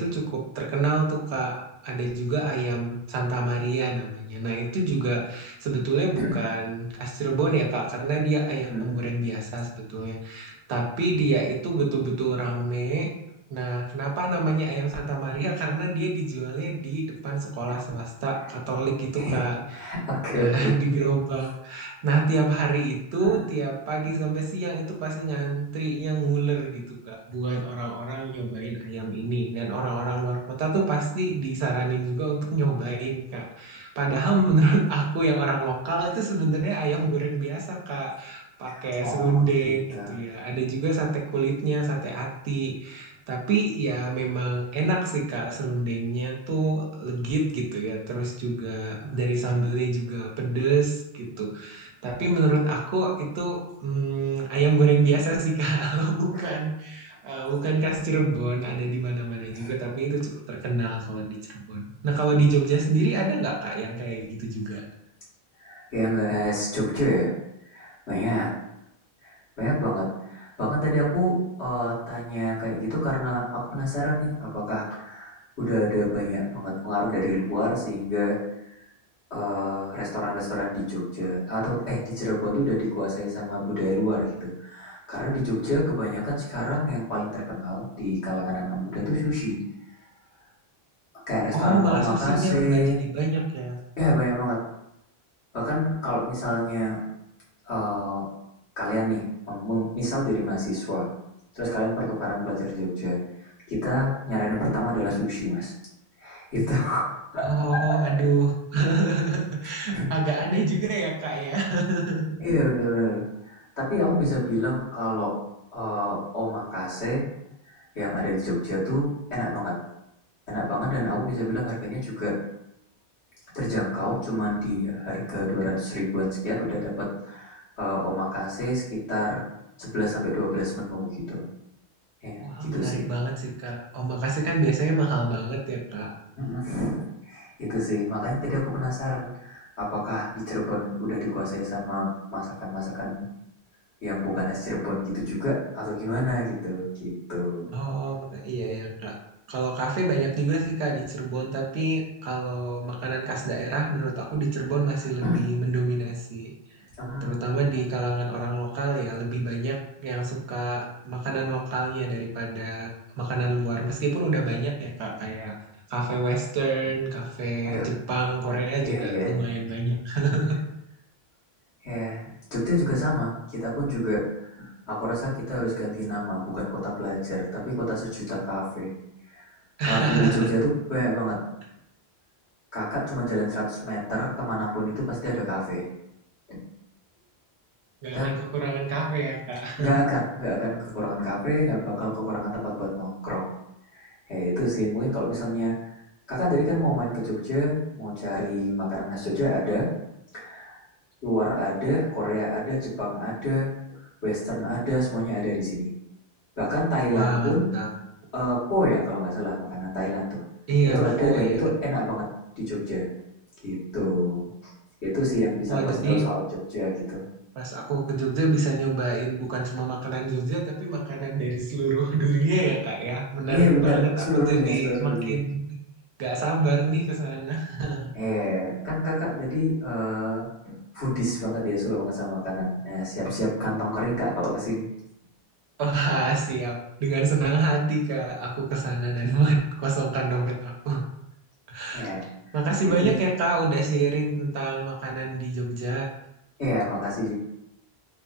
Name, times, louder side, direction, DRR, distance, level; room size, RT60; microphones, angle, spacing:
voice 1, 0.0-13.1 13.5-19.9 20.3-64.8 91.5-93.8 107.4-112.4 132.4-136.1 147.7-149.1 149.5-156.5 157.2-165.6 165.9-170.6 179.8-180.5 188.0-190.0 207.1-207.9 210.7-211.6 215.7-216.2 217.6-225.6 226.2-228.1 235.8-241.0 241.7-246.1, right 3 dB, 85° right, 0 dB, 0.9 m, -26 dB
voice 2, 19.7-20.7 23.2-23.3 38.7-40.1 49.1-49.2 59.5-59.7 65.6-67.3 67.7-68.5 69.2-78.4 79.3-89.6 91.3-93.0 94.0-94.6 95.5-97.0 97.7-98.3 98.8-101.1 101.5-103.2 103.7-105.7 106.2-108.0 109.9-110.1 112.4-113.2 113.5-115.3 115.7-117.3 117.7-119.8 120.5-122.4 123.5-129.4 129.8-131.4 132.2-133.1 136.4-143.2 144.0-147.8 155.2-155.4 157.0-157.4 167.6-167.9 168.8-169.3 171.8-174.2 174.6-178.9 179.3-179.4 179.8-181.4 182.7-185.8 186.5-186.6 188.1-188.3 189.8-193.5 193.9-195.8 196.3-199.9 200.3-200.8 201.2-205.9 206.6-207.7 208.3-210.4 210.8-212.3 212.6-213.1 213.6-214.7 215.0-216.4 216.7-217.2 223.5-225.4 228.1-234.9 241.9-242.2 242.8-243.1 246.6-247.3, equal, 80° left, -8 dB, 1.5 m, -27 dB
3.0 x 2.5 x 2.3 m, 0.81 s
omnidirectional pair, 1.1 m